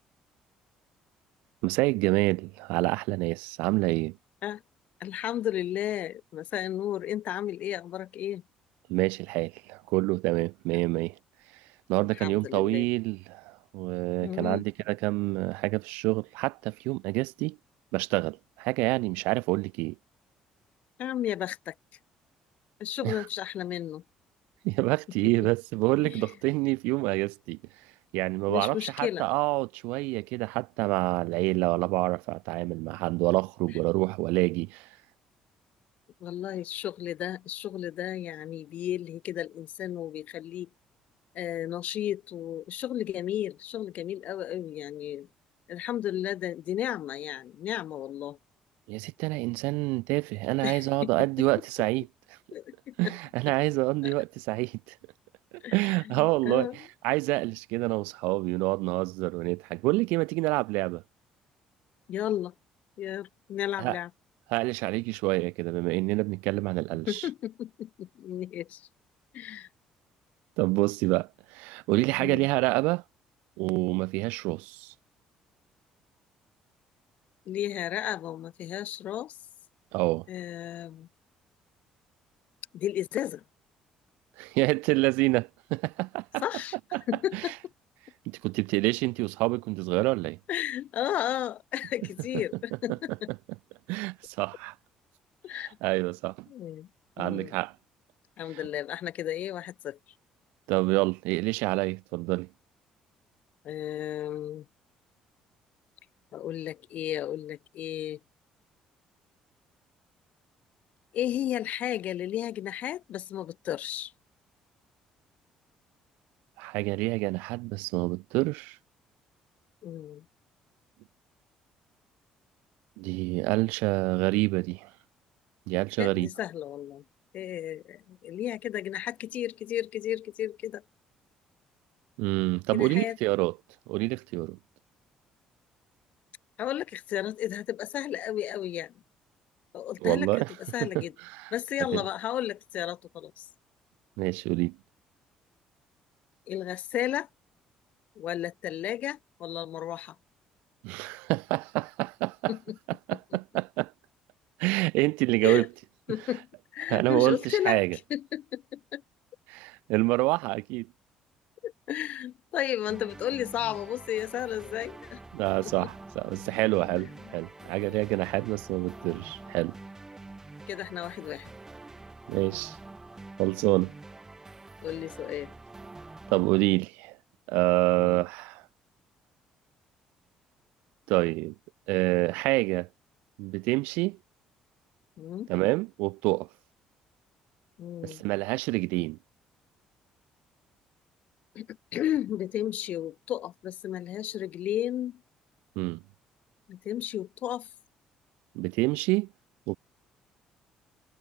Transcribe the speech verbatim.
مساء الجمال على احلى ناس، عامله ايه؟ أه. الحمد لله، مساء النور. انت عامل ايه؟ اخبارك ايه؟ ماشي الحال، كله تمام مية مية. النهارده كان يوم الحمد لله. طويل، وكان مم. عندي كده كام حاجه في الشغل، حتى في يوم اجازتي بشتغل حاجه، يعني مش عارف اقول لك ايه. يا عم يا بختك، الشغل مفيش احلى منه. يا بختي ايه بس، بقول لك ضغطني في يوم اجازتي. يعني ما مش بعرفش حتى مشكلة. اقعد شويه كده حتى مع العيله، ولا بعرف اتعامل مع حد، ولا اخرج ولا اروح ولا اجي. والله الشغل ده الشغل ده يعني بيلهي كده الانسان وبيخليه آه نشيط، والشغل جميل، الشغل جميل قوي قوي يعني. الحمد لله، ده دي نعمة، يعني نعمة والله. يا ست انا انسان تافه، انا عايز اقعد اقضي وقت سعيد. انا عايز اقضي وقت سعيد. اه والله. آه. عايز اقلش كده انا واصحابي ونقعد نهزر ونضحك. بقول لك ايه، ما تيجي نلعب لعبه؟ يلا، يلا نلعب ه- لعب. هقلش عليكي شويه كده بما اننا بنتكلم عن القلش. ماشي. طب بصي بقى، قولي لي حاجه ليها رقبه وما فيهاش راس. ليها رقبة وما فيهاش راس. اه. آم، دي الإزازة. يا انت اللذينه. صح. انت كنت بتقلشي انت واصحابك كنت صغيره ولا ايه؟ اه اه. كتير. صح. ايوه صح. مم. عندك مم. حق. الحمد لله، يبقى احنا كده ايه، واحد صفر. طب يلا اقلشي عليا، اتفضلي. آم، اقول لك ايه اقول لك ايه ايه هي الحاجة اللي ليها جناحات بس ما بتطيرش؟ حاجه ليها جناحات بس ما بتطيرش؟ مم. دي قلشة غريبة دي. دي قلشة لا، دي غريبة. سهلة والله. إيه، ليها كده جناحات كتير كتير كتير كتير كده. امم طب قولي لي جناحات. اختيارات، قولي لي اختيارات. هقول لك اختيارات؟ ايه ده، هتبقى سهلة قوي قوي يعني. لو قلتها لك والله. هتبقى سهلة جدا. بس يلا بقى، هقول لك اختيارات وخلاص. ماشي قولي. الغسالة ولا التلاجة ولا المروحة؟ انت اللي جاوبتي، انا ما مش قلت قلتش حاجة. لك؟ المروحة اكيد. طيب، ما انت بتقولي صعبة، بص هي سهلة ازاي. لا صح صح، بس حلوة حلو حلو، حاجة ليها جناحات بس ما بتطيرش، حلو. كده احنا واحد واحد. ماشي، خلصانة. قول لي سؤال. طب قولي لي. آه... طيب، آه... حاجة بتمشي مم. تمام وبتقف، بس مم. ملهاش رجلين. بتمشي وبتقف بس ملهاش رجلين. مم. بتمشي وبتقف. بتمشي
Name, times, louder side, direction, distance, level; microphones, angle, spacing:
voice 1, 1.6-4.1 8.9-11.1 11.9-17.6 17.9-19.9 23.0-23.2 24.6-27.6 28.1-34.8 48.9-52.1 53.0-54.8 55.7-61.0 63.8-63.9 64.5-67.3 70.6-73.0 73.6-74.9 79.9-80.2 84.4-86.4 86.9-87.0 88.3-90.4 92.9-93.0 93.9-94.7 95.8-96.5 97.2-97.7 100.7-102.5 116.6-118.8 123.0-124.9 125.7-126.3 132.2-133.5 133.9-134.6 140.0-140.5 140.8-141.5 141.9-142.0 144.2-144.8 150.8-152.5 153.1-153.9 154.6-155.7 156.9-158.0 159.5-160.9 165.3-169.7 172.3-172.8 173.4-173.9 176.3-177.2 177.5-178.6 181.1-181.5 181.9-182.9 183.4-184.2 185.5-186.5 188.0-189.2 195.8-196.0 198.5-199.3 199.7-199.8, right 24 dB, 85° right, 0.4 m, -27 dB
voice 2, 5.0-8.4 12.1-12.9 14.2-14.6 21.0-21.7 22.8-24.0 25.2-25.3 26.0-26.3 28.5-29.2 36.2-40.7 41.3-45.3 45.7-48.4 50.6-51.5 52.5-53.2 54.0-54.1 55.6-56.8 62.1-62.5 63.0-64.1 67.1-68.9 69.3-69.7 72.2-72.5 77.5-79.4 80.3-81.1 82.7-83.4 86.4-86.8 87.1-87.5 90.5-93.3 95.4-95.8 96.5-96.9 97.2-97.5 98.4-100.0 103.6-104.7 106.3-108.2 111.1-114.1 119.8-120.2 126.0-127.0 127.3-130.8 132.7-133.2 136.6-138.9 139.7-141.1 141.5-143.5 146.5-147.3 148.2-150.2 152.5-152.8 153.1-153.2 155.4-155.7 156.1-156.5 156.7-157.8 158.1-159.0 161.6-165.2 165.6-165.9 166.9-168.0 170.7-171.5 174.8-175.5 178.0-178.2 185.2-185.5 187.8-188.2 191.6-195.2 196.7-197.7, left 12 dB, 65° left, 1.9 m, -33 dB
sound 1, 162.9-176.6, right 2 dB, 20° right, 4.0 m, -46 dB
supercardioid pair, 65°, 3 cm